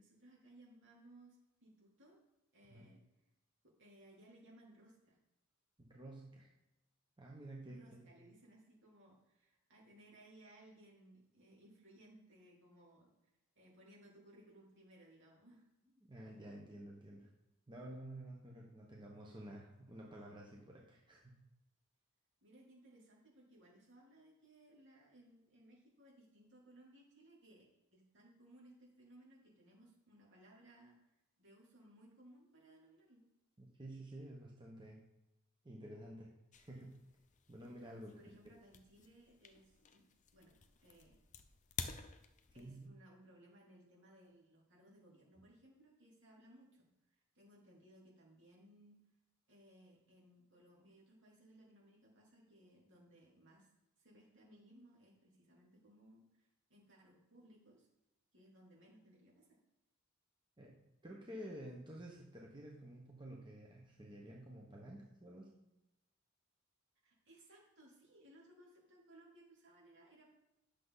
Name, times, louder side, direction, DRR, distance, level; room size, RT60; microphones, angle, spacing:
voice 1, 0.0-2.2 2.5-3.0 3.8-5.2 7.7-13.1 13.6-15.6 22.4-31.0 31.4-33.2 38.1-40.0 40.3-40.5 40.8-41.2 42.5-49.0 49.5-53.7 54.0-57.9 58.3-59.6 67.0-70.3, right 1 dB, 60° right, -3 dB, 3.0 m, -63 dB
voice 2, 5.8-6.5 7.2-8.1 16.0-17.3 17.7-21.5 33.6-35.1 35.6-36.3 36.6-37.1 37.5-38.2 42.6-43.0 60.6-65.5, right 1 dB, 20° right, -2 dB, 1.0 m, -51 dB
sound 1, 36.5-42.9, left 6 dB, 35° left, 0.6 m, -51 dB
10.5 x 6.6 x 4.0 m, 0.94 s
head